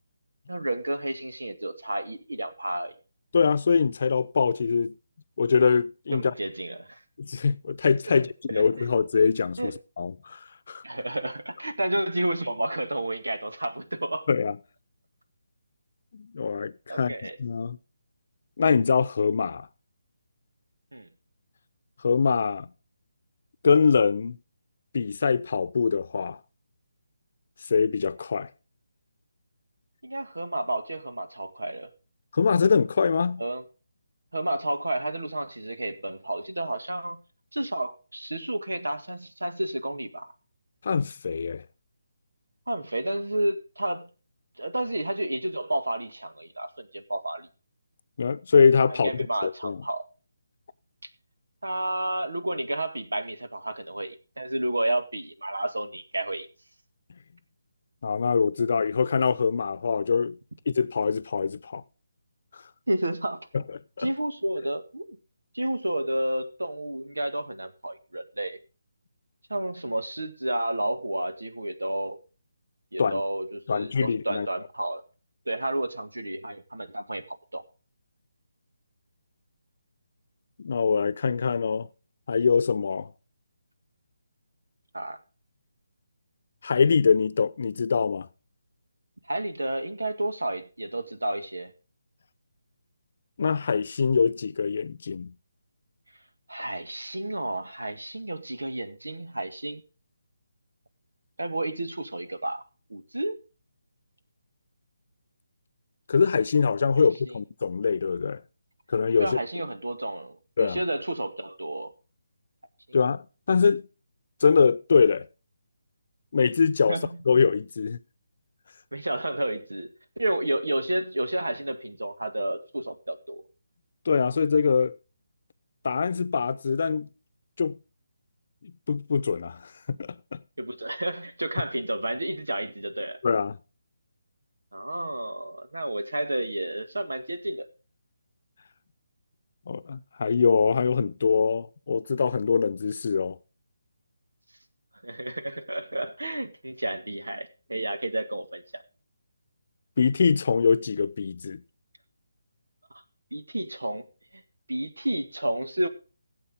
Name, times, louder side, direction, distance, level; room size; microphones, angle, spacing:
voice 1, 0.5-2.9 6.1-7.0 8.1-8.2 8.5-8.9 9.6-9.8 10.8-14.3 16.9-17.4 20.9-21.1 30.0-31.9 33.4-33.6 34.3-37.2 37.5-40.3 42.7-44.1 44.6-47.5 48.9-50.1 51.0-51.1 51.6-56.5 62.9-63.5 64.0-65.2 65.5-68.6 69.5-72.2 72.9-75.0 75.5-77.6 84.9-85.2 89.3-91.7 96.5-99.8 101.4-102.6 102.9-103.4 107.0-107.4 109.2-111.9 116.9-117.2 118.9-123.4 130.6-133.2 134.7-137.7 145.0-148.8 152.9-153.0 153.3-154.0 154.3-154.4 154.7-155.9, right 1 dB, 85° right, 1.8 m, -31 dB
voice 2, 3.3-5.0 5.4-6.3 7.2-10.4 10.7-10.8 14.3-14.6 16.1-17.8 18.6-19.7 22.0-22.7 23.6-24.4 24.9-26.4 27.7-28.5 32.3-33.4 40.8-41.6 48.2-49.8 58.0-60.4 60.7-61.8 64.0-64.1 73.0-73.2 73.7-74.5 80.6-81.9 82.3-83.1 86.6-88.3 93.4-95.3 106.1-108.4 108.9-109.4 110.6-110.8 112.9-113.8 114.4-115.3 116.3-117.0 117.3-118.0 124.1-125.0 125.8-127.1 127.6-127.8 128.6-130.4 133.2-133.6 139.7-143.4 150.0-151.6, left 5 dB, 55° left, 0.8 m, -23 dB
16.0 x 8.2 x 3.6 m
figure-of-eight pair, 155°, 0 cm